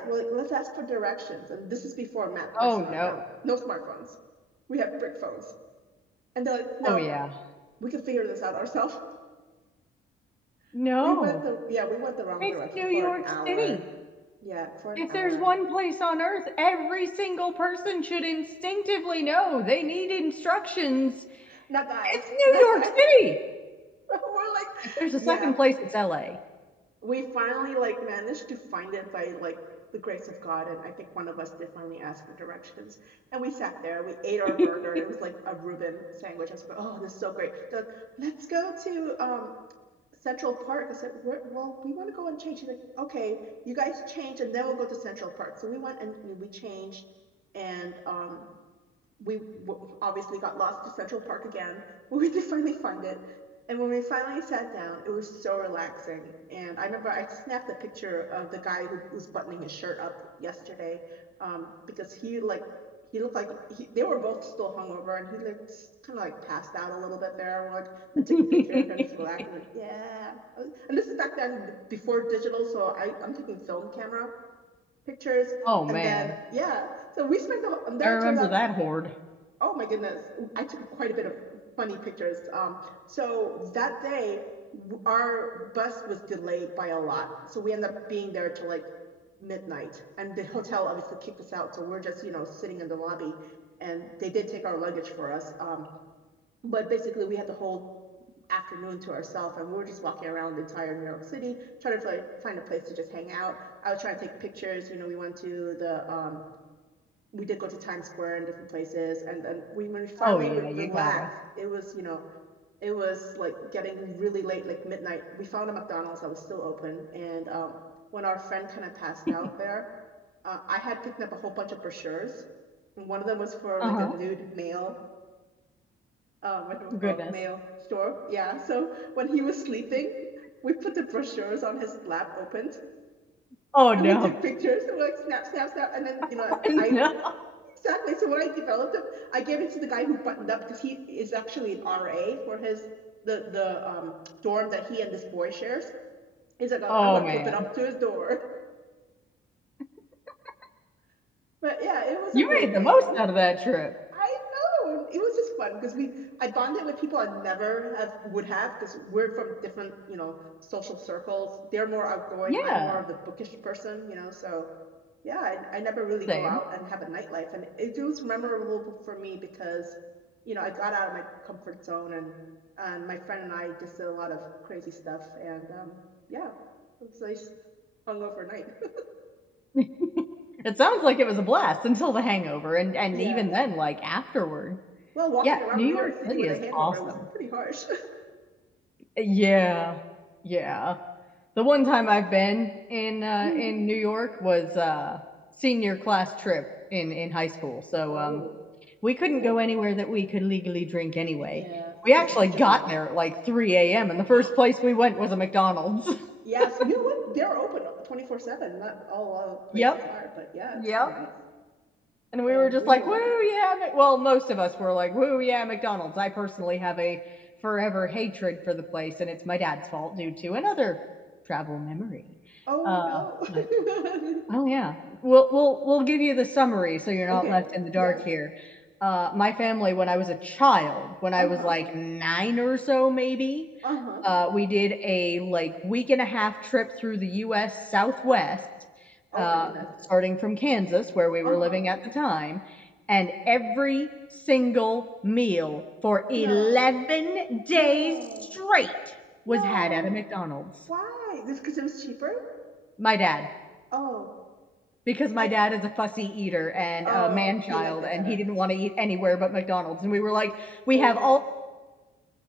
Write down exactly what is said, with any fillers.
Well, let's ask for directions. And this is before maps. Oh, no. No smartphones. We have brick phones. And they're like, no, oh, yeah. we can figure this out ourselves. No. We went the, yeah, we went the wrong it's direction. It's New York City. Yeah. For if there's hour. one place on earth, every single person should instinctively know they need instructions. Not guys. It's New York City. We're like, if there's a second yeah. place, it's L A. We finally like managed to find it by like the grace of God, and I think one of us did finally ask for directions. And we sat there, we ate our burger. It was like a Reuben sandwich. I was like, oh, this is so great. Like, let's go to um, Central Park. I said, well, we want to go and change. She's like, okay, you guys change, and then we'll go to Central Park. So we went and we changed, and um, we obviously got lost to Central Park again. But we did finally find it. And when we finally sat down, it was so relaxing. And I remember I snapped a picture of the guy who was buttoning his shirt up yesterday, um, because he like he looked like he, they were both still hungover, and he looked kind of like passed out a little bit there. We're like, let's take a picture of him just relaxing. Like, yeah. And this is back then before digital, so I, I'm taking film camera pictures. Oh and man. Then, yeah. So we spent the whole. I remember that horde. Oh my goodness! I took quite a bit of funny pictures. Um, so that day, our bus was delayed by a lot. So we ended up being there till like midnight. And the hotel obviously kicked us out. So we're just, you know, sitting in the lobby. And they did take our luggage for us. Um, but basically, we had the whole afternoon to ourselves. And we were just walking around the entire New York City, trying to like, find a place to just hang out. I was trying to take pictures. You know, we went to the... Um, we did go to Times Square and different places, and then we when we finally oh, yeah, relaxed, it was, you know, it was like getting really late, like midnight. We found a McDonald's that was still open, and um, when our friend kind of passed out there, uh, I had picked up a whole bunch of brochures, and one of them was for like uh-huh. a nude male, um, a male store. Yeah, so when he was sleeping, we put the brochures on his lap opened. Oh and no! We took pictures, and we're like snap, snap, snap, and then you know, oh, I no. exactly. So when I developed it, I gave it to the guy who buttoned up because he is actually an R A for his the the um, dorm that he and this boy shares. He's like, oh, oh I'm gonna flip it up to his door. But yeah, it was. You made the day. most out of that trip. I know. It was just fun because we I bonded with people I never have would have because we're from different, you know, social circles. They're more outgoing. Yeah. I'm more of the bookish person, you know. So yeah, I, I never really Same. go out and have a nightlife, and it was memorable for me because, you know, I got out of my comfort zone, and and my friend and I just did a lot of crazy stuff, and um, yeah, it was nice hungover night. It sounds like it was a blast until the hangover, and, and yeah. even then, like, afterward. Well, walking yeah, around New York City is awesome. Was pretty harsh. Yeah, yeah. The one time I've been in uh, mm. in New York was uh, senior class trip in, in high school, so um, we couldn't go anywhere that we could legally drink anyway. Yeah. We actually got there at like three a.m., and the first place we went was a McDonald's. Yes, you know what? They're open twenty-four seven, not all uh, yep. are, but yeah. Yep. Nice. And we were just like, woo, yeah. Well, most of us were like, woo, yeah, McDonald's. I personally have a forever hatred for the place, and it's my dad's fault due to another travel memory. Oh, uh, no. but, oh, yeah. We'll, we'll, we'll give you the summary so you're not okay. left in the dark yeah. here. Uh, my family, when I was a child, when I was uh-huh. like nine or so maybe, uh-huh. uh, we did a like week and a half trip through the U S Southwest, oh, uh, starting from Kansas, where we were uh-huh. living at the time, and every single meal for no. eleven days straight was no. had at a McDonald's. Why? Just because it was cheaper? My dad. Oh. Because my dad is a fussy eater and a oh, man-child, and he didn't want to eat anywhere but McDonald's. And we were like, we have all...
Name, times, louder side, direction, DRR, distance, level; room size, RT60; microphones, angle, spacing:
voice 1, 0.0-4.0 4.7-5.4 6.3-7.0 7.8-9.0 11.0-12.7 12.9-13.8 14.4-15.4 21.5-22.2 22.5-22.9 24.1-25.5 27.0-29.5 30.0-37.8 38.2-39.5 40.2-43.4 43.7-47.0 47.5-48.5 49.2-49.7 50.0-51.8 52.1-53.2 53.7-60.1 60.4-61.0 61.4-61.7 62.0-62.6 63.1-65.8 66.1-67.8 68.7-74.3 75.2-75.5 75.9-76.9 77.2-78.5 79.6-81.3 81.8-82.8 83.1-84.4 84.7-88.8 89.4-89.9 90.2-93.3 93.8-95.9 96.6-97.8 98.5-101.5 101.8-103.5 103.8-106.4 107.3-111.2 111.6-112.2 112.8-117.8 118.1-119.8 120.4-122.3 123.0-124.9 126.4-127.6 127.9-130.1 130.6-132.7 134.0-137.0 137.8-142.8 143.2-144.1 144.4-145.8 146.6-148.4 151.6-153.2 154.1-156.1 156.4-160.3 160.7-164.6 165.2-169.8 170.5-172.3 172.8-174.4 174.7-176.0 176.3-176.5 177.0-177.4 178.1-178.6 183.1-183.5 185.1-188.0 193.4-193.7 198.1-198.5 199.2-199.5 201.4-201.9 202.6-202.8 204.3-204.5 206.5-211.3 212.5-213.2 222.7-224.4 227.3-227.6 228.0-228.2 231.4-231.7 233.8-234.2 238.3-238.4 239.3-239.9 241.4-241.8 246.4-246.8 247.7-248.5 249.5-250.2 250.9-252.4 253.9-254.3 255.4-255.5 257.0-258.3 260.9-261.3, right 5 dB, 50° right, 6 dB, 3.1 m, -31 dB
voice 2, 2.5-3.1 6.8-7.3 10.7-11.4 12.4-13.8 15.0-21.1 22.0-23.3 25.0-26.4 34.4-34.7 68.2-69.1 75.6-76.3 78.0-79.1 110.2-111.3 119.3-119.4 123.8-124.1 126.9-127.3 133.7-134.3 136.6-137.3 146.9-147.5 152.3-153.9 162.5-163.0 166.3-166.6 179.7-179.9 180.6-184.8 185.4-187.1 189.2-190.0 190.4-191.0 191.6-195.2 195.6-196.7 196.9-198.4 199.0-201.6 202.0-206.2 206.6-206.7 209.7-210.0 210.7-211.1 212.3-217.2 217.6-221.0 221.5-222.2 222.8-223.2 223.5-223.6 224.5-233.7 234.2-238.6 239.3-239.7 240.1-249.1 249.5-250.7 253.0-253.5 255.1-261.4, left 1 dB, 5° left, 8 dB, 1.4 m, -25 dB
29.5 x 20.0 x 8.2 m, 1.2 s
cardioid pair, 90°, 20 cm